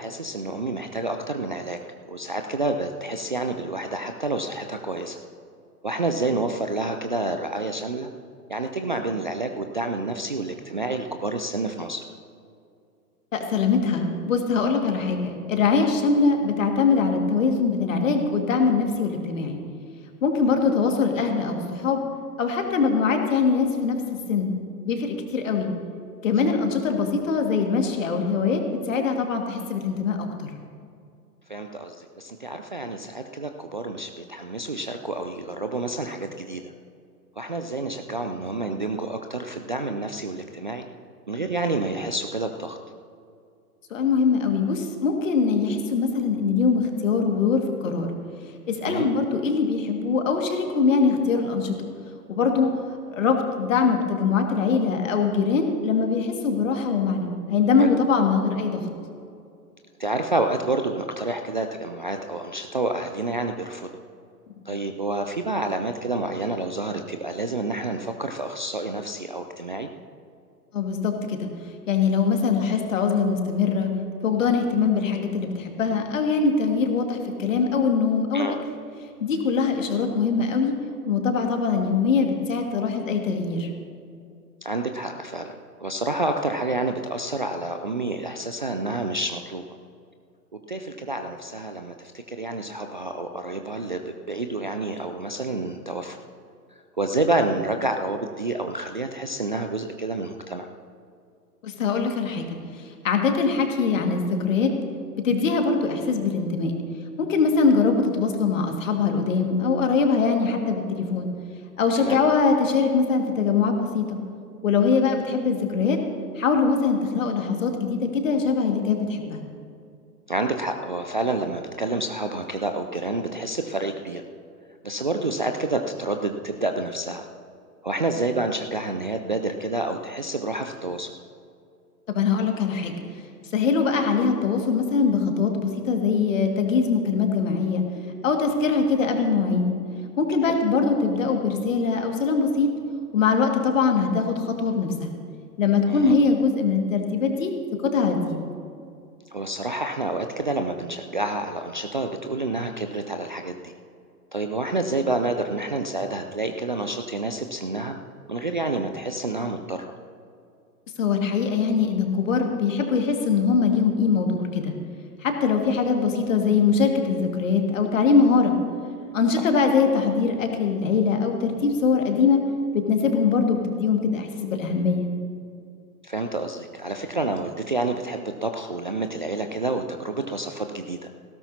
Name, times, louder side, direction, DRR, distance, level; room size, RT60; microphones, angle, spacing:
voice 1, 0.0-1.8 2.1-5.2 5.8-8.1 8.5-12.0 20.4-20.5 31.5-36.7 37.4-40.9 41.3-42.8 48.8-49.1 57.8-57.9 60.0-63.9 64.7-69.9 78.3-78.6 84.6-89.6 90.7-96.2 97.0-100.7 112.0-112.2 120.3-124.2 124.8-127.3 127.8-131.1 140.4-140.6 145.9-146.1 149.3-153.7 154.3-158.0 158.3-160.0 169.4-169.5 176.0-181.1, right 2 dB, 35° right, 6 dB, 0.4 m, -28 dB
voice 2, 13.3-19.6 20.2-22.0 22.4-24.0 24.3-24.5 24.8-25.7 26.2-30.5 43.9-48.1 48.7-51.7 52.3-52.7 53.1-58.8 70.7-71.5 71.9-73.9 74.2-78.6 79.2-80.7 81.0-83.7 101.6-102.5 103.0-104.7 105.1-106.7 107.2-111.3 111.8-114.2 114.6-116.0 116.4-119.4 132.1-132.9 133.5-137.8 138.2-139.7 140.2-142.7 143.1-145.1 145.6-147.5 147.9-148.4 161.0-164.7 165.2-168.5 169.1-172.4 172.7-175.1, left 5 dB, 50° left, 3 dB, 2.1 m, -22 dB
18.5 x 16.5 x 2.8 m, 2.4 s
figure-of-eight pair, 120°, 48 cm